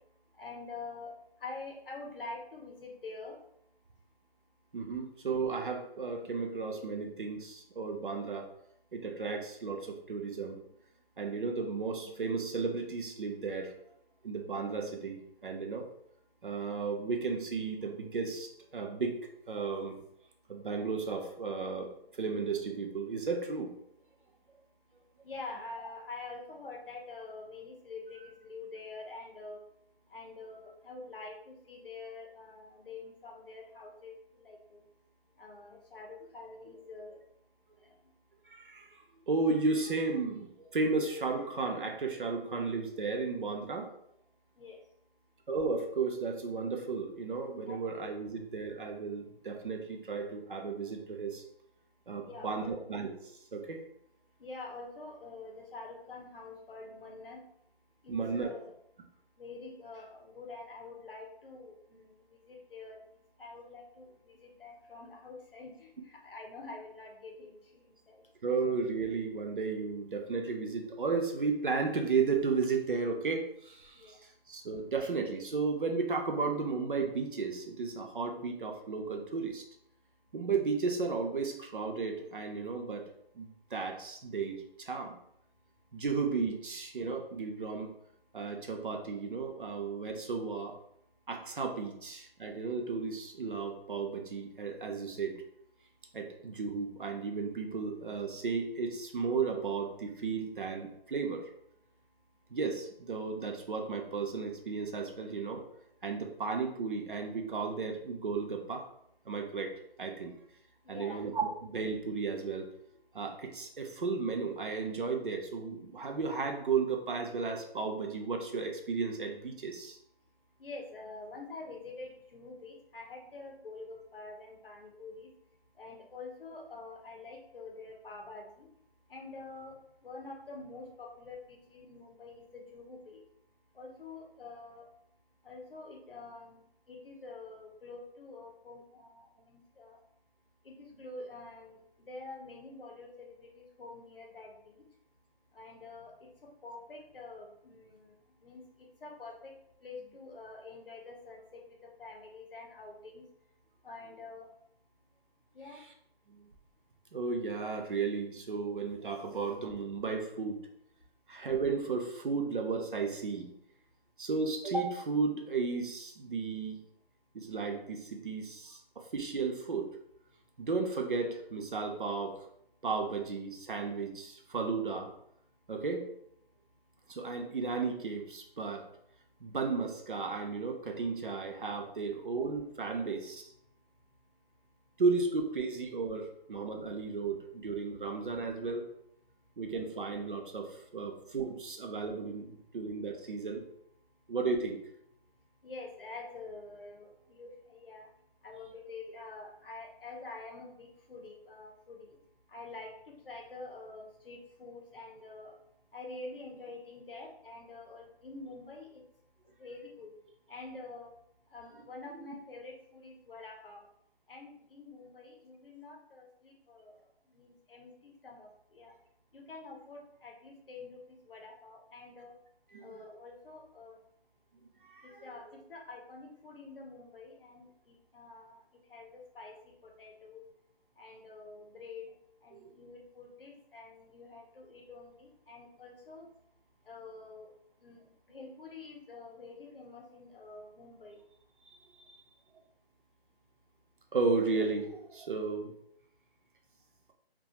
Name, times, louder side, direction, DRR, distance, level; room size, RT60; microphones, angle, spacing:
voice 1, 0.4-1.1 1.4-3.4 25.2-29.6 30.1-34.2 34.4-34.8 35.4-37.2 44.6-44.8 47.7-48.1 52.3-52.8 54.4-57.4 58.0-58.7 59.4-62.1 62.5-63.0 63.4-68.2 74.0-74.2 110.8-111.2 120.6-125.3 125.8-128.7 129.1-129.7 130.0-133.2 133.8-134.8 135.4-136.6 136.9-140.0 140.6-141.8 142.1-144.7 145.5-146.1 146.6-148.1 148.4-148.6 149.0-149.5 149.8-151.6 152.0-153.2 153.8-154.5 155.5-155.8 195.6-198.1 198.4-202.1 202.5-202.9 203.2-205.5 205.9-209.0 209.6-210.1 210.5-211.1 211.5-213.8 214.3-216.9 217.4-218.9 219.3-222.3 222.8-224.0 225.2-225.4 225.7-228.6 228.9-229.5 230.0-230.4 231.0-232.1 232.4-236.3 236.9-237.5 237.8-241.2, left 3 dB, 60° left, 1 dB, 0.7 m, -47 dB
voice 2, 4.7-8.5 8.9-10.6 11.2-13.7 14.2-15.9 16.4-20.0 20.5-23.7 38.5-43.9 45.5-51.4 52.1-53.8 58.1-58.5 68.4-79.6 80.3-83.1 83.3-85.2 85.9-87.9 88.3-90.8 91.3-95.4 96.1-101.5 102.5-105.6 106.0-108.9 109.3-109.7 110.0-110.3 110.9-112.7 113.1-120.0 156.3-156.4 157.1-160.6 161.3-163.5 164.2-166.8 167.3-169.9 170.6-172.5 172.8-175.1 175.7-176.1 177.1-178.9 179.4-183.5 185.0-188.9 189.6-193.7 194.3-194.8 212.1-212.2 222.7-223.1 224.8-225.4 232.5-232.7 242.1-242.2 244.1-245.7, right 4 dB, 55° right, 2 dB, 0.4 m, -34 dB
2.2 x 2.1 x 2.7 m, 0.73 s
hypercardioid pair, 175°, 31 cm